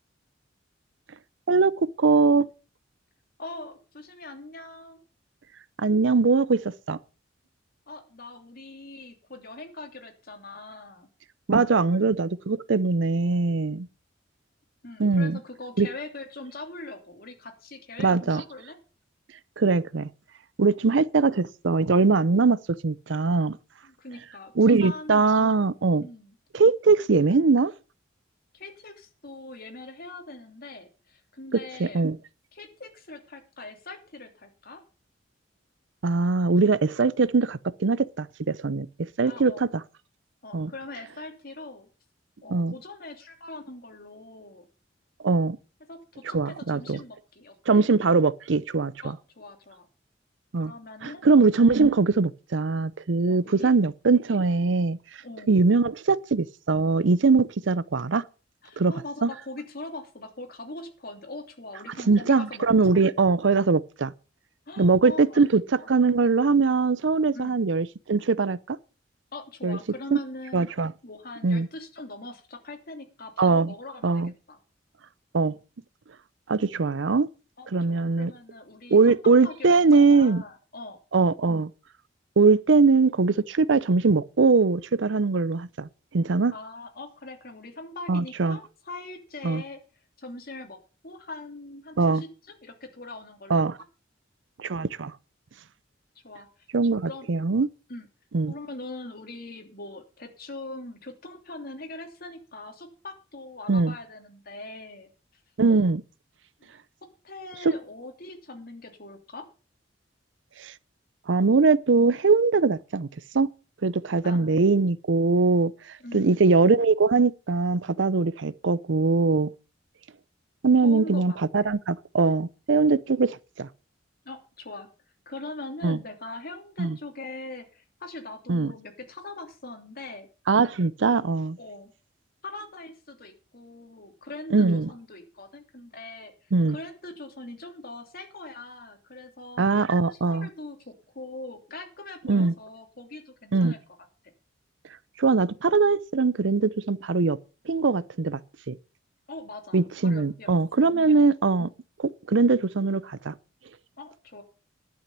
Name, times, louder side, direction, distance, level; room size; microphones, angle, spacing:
voice 1, 1.5-2.5 5.8-6.6 6.9-7.0 11.5-13.9 15.0-15.4 15.8-15.9 18.0-18.4 19.6-20.1 20.6-22.6 22.8-23.6 24.6-26.0 26.5-27.7 31.8-32.2 36.0-39.7 40.5-40.7 42.5-42.7 45.2-45.6 46.3-47.0 47.7-49.2 50.5-50.7 51.0-55.0 55.5-58.2 58.8-58.9 59.2-59.3 62.1-64.1 64.8-65.6 65.9-68.8 69.6-69.8 70.1-70.2 70.5-70.9 71.4-71.7 73.4-73.7 74.0-74.3 75.3-75.6 76.5-77.3 77.7-78.3 78.9-80.4 81.1-81.7 82.4-85.9 86.1-86.5 88.1-88.6 89.4-89.6 92.0-92.2 93.5-93.7 94.6-95.1 96.7-97.7 98.3-98.5 103.7-103.9 105.6-106.0 110.6-110.7 111.3-113.1 113.3-113.5 113.8-115.7 116.1-119.5 120.6-123.7 125.8-126.0 126.8-127.0 128.5-128.7 130.5-131.6 134.5-134.9 136.5-136.8 139.6-140.5 142.3-142.5 143.5-143.7 145.2-147.4 147.7-148.4 148.7-148.8 149.7-151.7 152.0-153.3, right 4 dB, 75° right, 0.6 m, -21 dB
voice 2, 3.4-5.0 7.9-11.1 11.9-12.0 14.8-18.8 23.8-25.7 26.0-26.4 28.5-32.0 32.5-34.8 39.3-39.7 40.4-41.9 42.4-44.7 45.9-47.9 49.0-49.9 50.6-51.2 53.3-53.7 55.2-55.6 58.6-63.0 64.7-65.4 67.3-67.6 69.3-70.7 71.0-74.1 74.5-74.6 77.6-79.2 79.4-81.0 86.5-89.8 90.2-90.8 91.0-93.6 96.2-96.7 97.0-97.3 97.9-98.1 98.4-105.1 106.6-106.7 107.2-109.5 114.2-114.6 116.0-116.4 120.8-121.7 124.2-124.9 125.3-130.3 131.6-131.9 132.4-139.8 140.1-143.8 149.3-150.5 150.9-151.2 154.0-154.4, left 2 dB, 55° left, 2.8 m, -41 dB
11.5 x 6.5 x 8.3 m
head